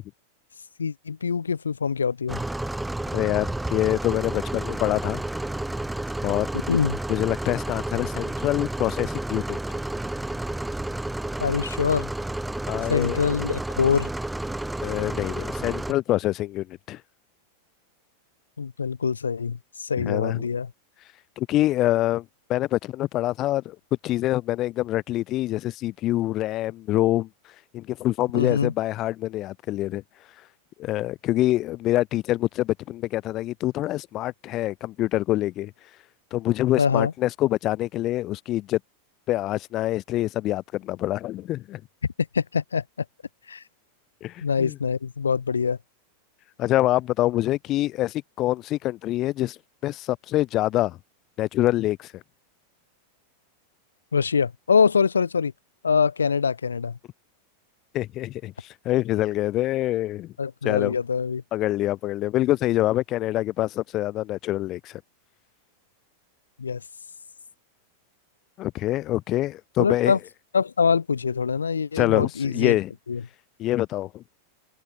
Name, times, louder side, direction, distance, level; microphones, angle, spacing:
voice 1, 0.8-2.4 6.7-7.0 11.4-12.1 12.9-14.1 18.6-20.7 28.3-28.7 36.8-37.1 42.3-42.8 43.5-43.6 44.4-45.8 54.1-55.5 55.8-57.0 60.4-61.4 66.6-66.8 69.8-70.2 70.5-72.8 73.1-73.2, left 6 dB, 75° left, 1.3 m, -24 dB
sound 1, 2.3-15.9, right 1 dB, 5° right, 1.3 m, -31 dB
voice 2, 3.1-5.2 6.2-6.5 7.1-9.6 12.7-13.2 14.8-17.0 20.0-20.4 21.4-23.8 24.0-27.3 27.7-30.0 30.8-35.7 36.3-38.8 39.3-41.8 44.2-44.7 46.6-51.0 51.4-52.1 57.9-60.3 60.6-60.9 61.5-65.0 68.6-70.1 71.9-72.9 73.6-74.2, left 15 dB, 35° left, 1.3 m, -25 dB
figure-of-eight pair, 90°, 0 cm